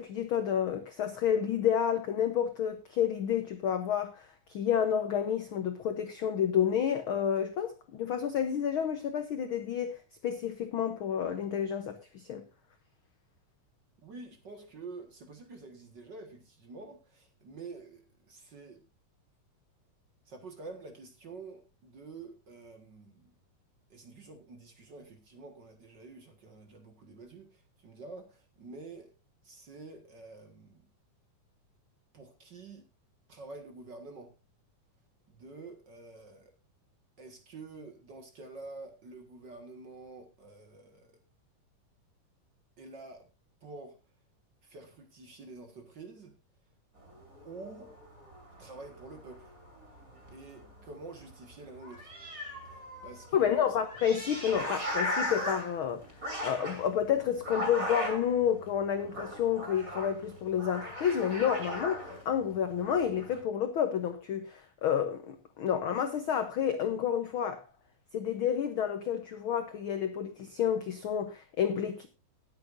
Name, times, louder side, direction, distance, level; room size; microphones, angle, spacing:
voice 1, 0.0-12.4 53.3-56.0 56.4-67.7 68.1-72.1, left 8 dB, 80° left, 1.1 m, -30 dB
voice 2, 14.0-18.8 20.3-23.3 23.9-29.1 29.4-30.9 32.1-32.8 33.3-34.3 35.3-36.5 37.2-41.1 42.8-43.3 43.6-44.0 44.6-46.3 47.4-47.9 48.6-49.5 50.3-52.2 52.7-53.8, right 3 dB, 45° right, 1.8 m, -48 dB
sound 1, 47.0-51.3 51.5-51.6 51.8-62.5 62.8-63.4, left 1 dB, 25° right, 5.4 m, -38 dB
19.5 x 8.4 x 2.6 m
omnidirectional pair, 3.6 m